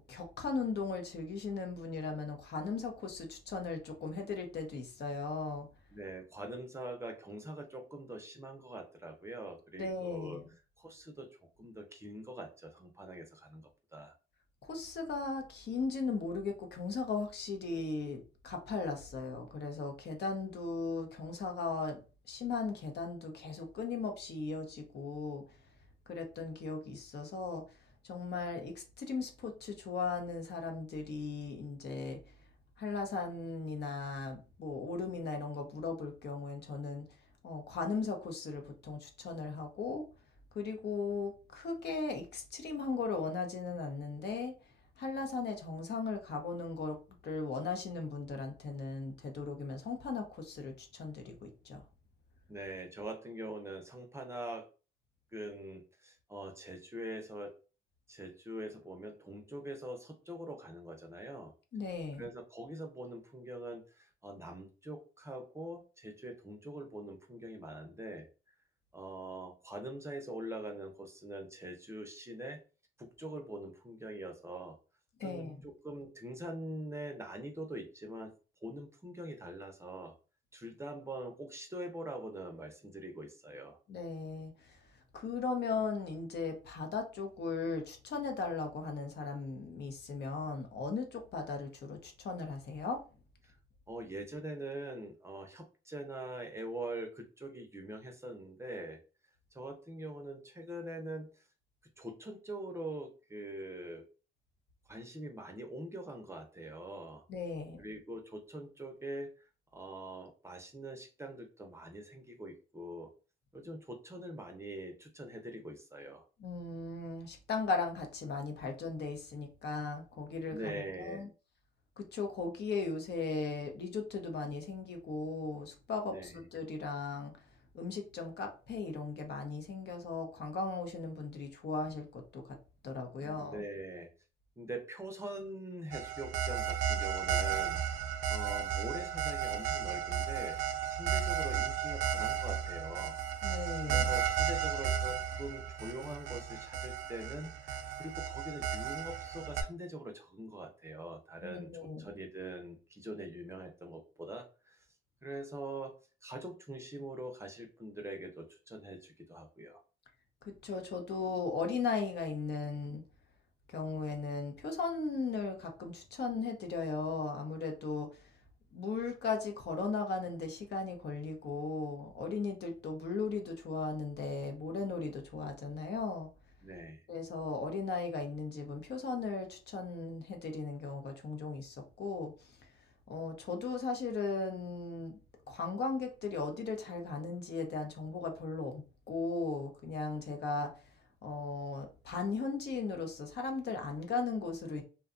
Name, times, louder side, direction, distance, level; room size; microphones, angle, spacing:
voice 1, 0.0-5.7 9.8-10.5 14.6-25.5 26.1-27.7 28.0-32.2 32.8-37.1 37.4-40.1 40.5-44.5 45.0-51.8 61.7-62.3 75.2-75.6 83.9-84.8 85.1-93.0 107.3-107.8 116.4-121.3 122.0-127.3 127.7-132.6 132.8-133.6 143.4-144.1 151.4-152.1 160.4-163.0 163.7-168.2 168.7-176.3 177.1-182.6 183.1-185.2 185.5-190.7 191.2-194.8, left 4 dB, 60° left, 0.6 m, -37 dB
voice 2, 5.9-10.4 10.8-14.1 52.5-54.7 55.3-57.6 58.1-61.5 62.2-68.3 68.9-72.6 73.0-74.8 75.2-78.3 78.6-80.1 80.5-83.8 93.5-93.6 93.9-99.0 99.5-101.4 102.0-104.1 104.9-107.2 107.8-109.3 109.7-113.1 113.5-116.2 120.5-121.2 126.0-126.4 133.2-134.1 134.6-137.8 138.3-140.6 140.9-143.2 143.8-154.9 155.2-159.8 176.6-177.0, right 1 dB, 15° right, 0.6 m, -44 dB
sound 1, 135.9-149.6, right 8 dB, 70° right, 0.5 m, -34 dB
2.6 x 2.2 x 2.4 m
cardioid pair, 90°, 20 cm